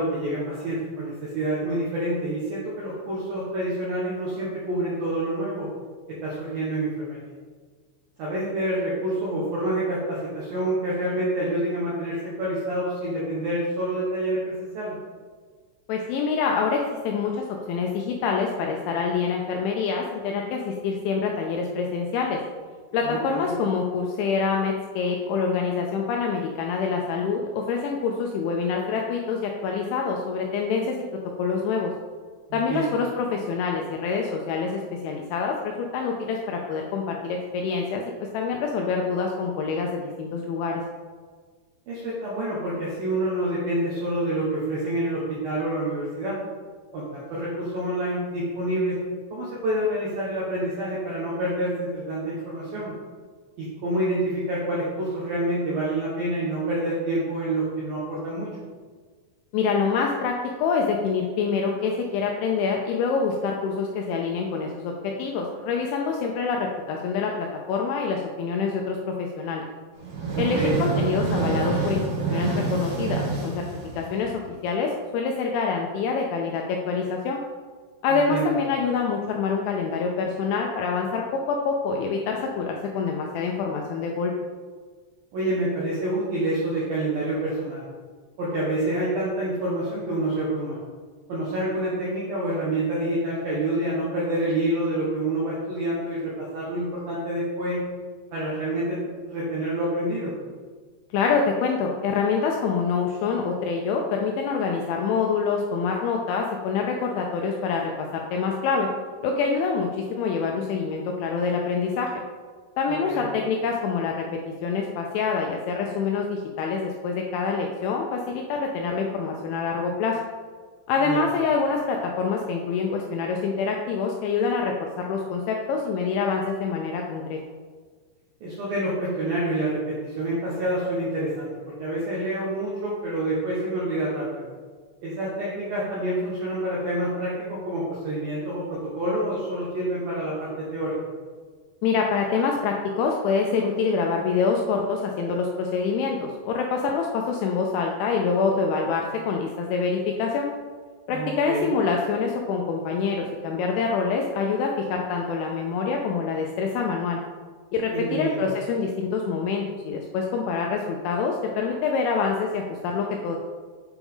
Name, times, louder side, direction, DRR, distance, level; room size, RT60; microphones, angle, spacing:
voice 1, 0.0-5.7 6.2-7.3 8.2-15.0 23.0-23.5 32.5-32.9 41.9-46.4 46.9-49.0 49.3-52.9 53.6-58.5 70.3-70.8 78.1-78.5 85.3-87.9 88.4-90.8 91.3-97.8 98.3-99.0 99.3-100.3 112.9-113.2 121.0-121.2 128.4-131.5 131.8-134.4 135.0-141.0 151.1-151.7 157.9-158.5, right 1 dB, 80° right, -6 dB, 2.1 m, -27 dB
voice 2, 15.9-22.4 22.9-31.0 31.4-31.9 32.5-38.0 38.3-40.8 59.5-60.3 60.6-69.7 70.4-72.0 72.3-73.6 74.0-74.3 74.6-77.4 78.0-84.3 101.1-108.9 109.2-112.1 112.8-114.2 114.6-120.2 120.9-127.4 141.8-150.5 151.1-157.2 157.7-163.4, left 5 dB, 85° left, 1 dB, 2.7 m, -26 dB
sound 1, 70.0-74.5, right 3 dB, 60° right, 3.1 m, -27 dB
8.1 x 4.7 x 3.6 m, 1.5 s
omnidirectional pair, 5.9 m